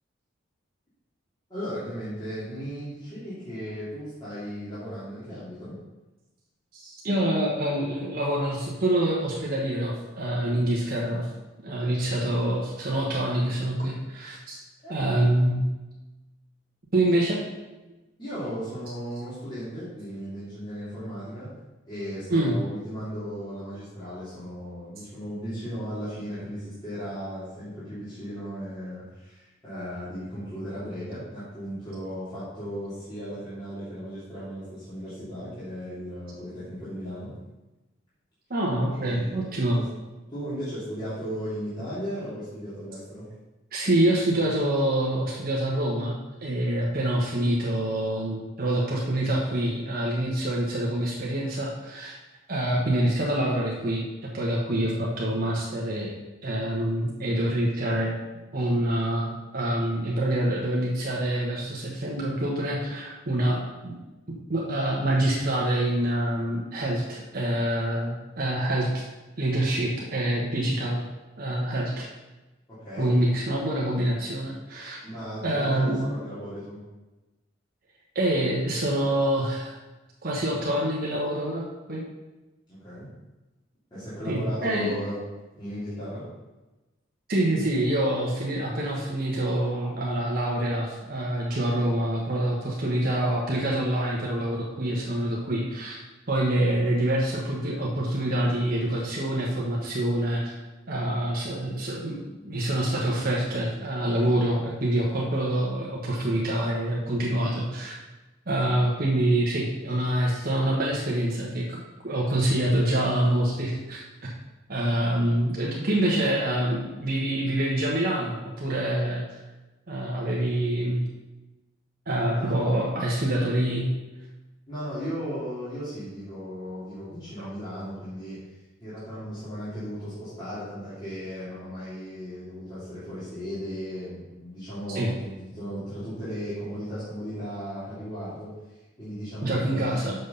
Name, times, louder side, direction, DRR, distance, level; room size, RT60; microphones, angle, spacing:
voice 1, 1.5-5.7 14.8-15.3 18.2-21.5 21.9-37.3 38.9-39.8 40.3-43.3 72.7-73.1 75.0-76.8 82.7-83.1 83.9-85.2 85.5-86.2 122.3-122.5 124.7-128.4 128.8-140.0, equal, 25° left, -13 dB, 2.7 m, -36 dB
voice 2, 6.7-11.3 11.6-14.6 14.9-15.6 16.9-17.4 22.3-22.6 38.5-39.8 43.7-52.1 52.5-56.1 56.4-58.1 58.5-63.9 64.5-69.0 69.4-71.0 71.4-72.1 73.0-75.0 75.4-76.1 78.1-79.8 80.2-81.6 81.9-82.0 84.3-84.9 87.3-96.0 96.3-100.5 100.9-108.0 108.5-111.8 112.0-114.0 114.7-119.4 119.9-121.1 122.1-123.9 134.9-135.1 139.4-140.1, right 1 dB, 45° right, -3 dB, 1.2 m, -26 dB
6.7 x 6.2 x 5.7 m, 1.1 s
head